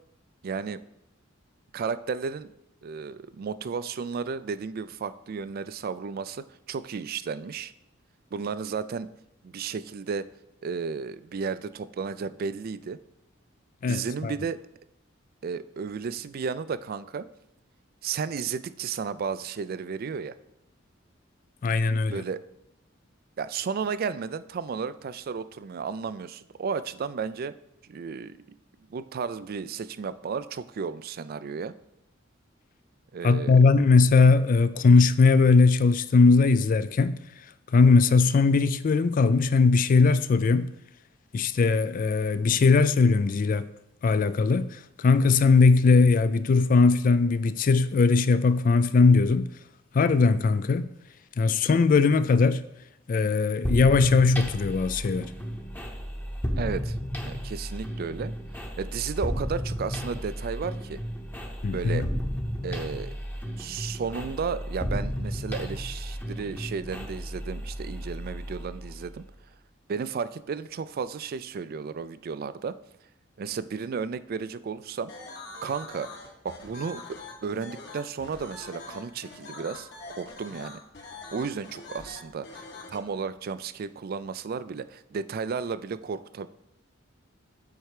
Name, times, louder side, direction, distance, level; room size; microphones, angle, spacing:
voice 1, 0.4-0.8 1.7-2.5 2.8-7.7 8.3-9.1 9.4-10.3 10.6-13.0 13.8-14.6 15.4-17.3 18.0-20.4 22.1-22.4 23.4-27.6 27.9-28.6 28.9-31.7 33.1-33.6 56.6-57.0 57.2-58.3 58.8-61.0 61.7-62.0 62.6-63.1 63.6-69.2 69.9-72.7 73.4-75.1 75.6-76.1 76.4-77.0 77.4-79.9 80.2-80.8 81.3-82.6 82.9-86.5, right 5 dB, 50° right, 0.3 m, -33 dB
voice 2, 13.8-14.3 21.6-22.2 33.2-37.1 37.7-40.7 41.3-43.7 44.0-49.5 49.9-50.9 51.4-52.6 53.1-55.3 61.6-62.1, left 4 dB, 45° left, 0.3 m, -20 dB
sound 1, 53.6-69.3, equal, 10° left, 0.8 m, -33 dB
sound 2, 75.1-83.0, left 3 dB, 60° left, 1.4 m, -43 dB
8.1 x 4.4 x 4.8 m
head